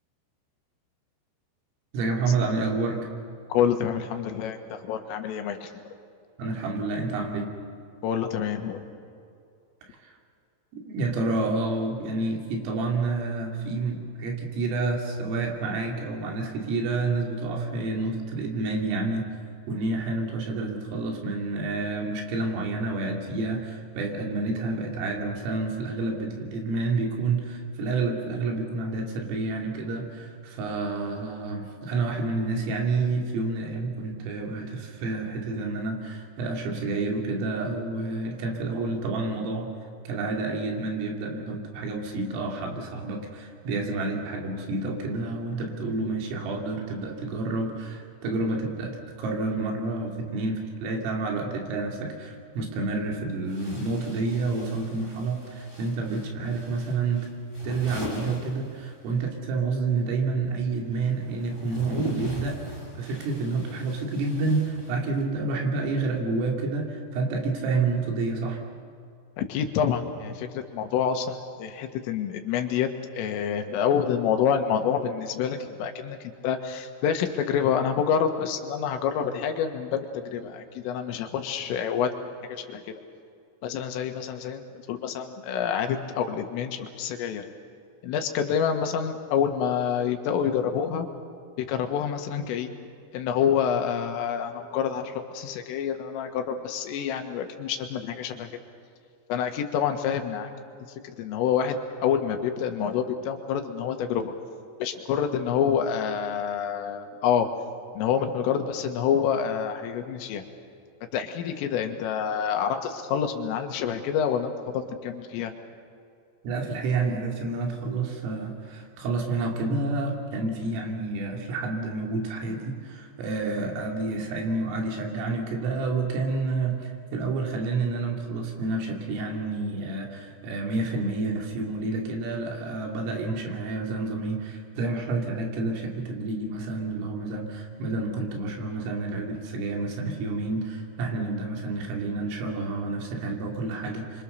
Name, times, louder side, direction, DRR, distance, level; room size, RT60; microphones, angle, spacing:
voice 1, 1.9-3.1 6.4-7.5 10.0-10.1 10.7-19.4 19.7-39.7 40.1-57.3 57.6-68.6 116.4-144.2, right 3 dB, 80° right, 1 dB, 5.5 m, -29 dB
voice 2, 3.5-5.8 8.0-8.9 69.4-82.1 82.4-83.0 83.6-87.5 88.0-91.1 91.6-92.7 93.1-98.5 99.3-100.5 100.9-104.3 104.8-107.5 108.0-110.4 111.1-115.5, left 8 dB, 80° left, 5 dB, 4.1 m, -27 dB
sound 1, 52.5-52.6 53.4-59.3 59.5-65.4, right 1 dB, 10° right, 1.5 m, -41 dB
26.5 x 25.0 x 6.7 m, 2.5 s
omnidirectional pair, 5.8 m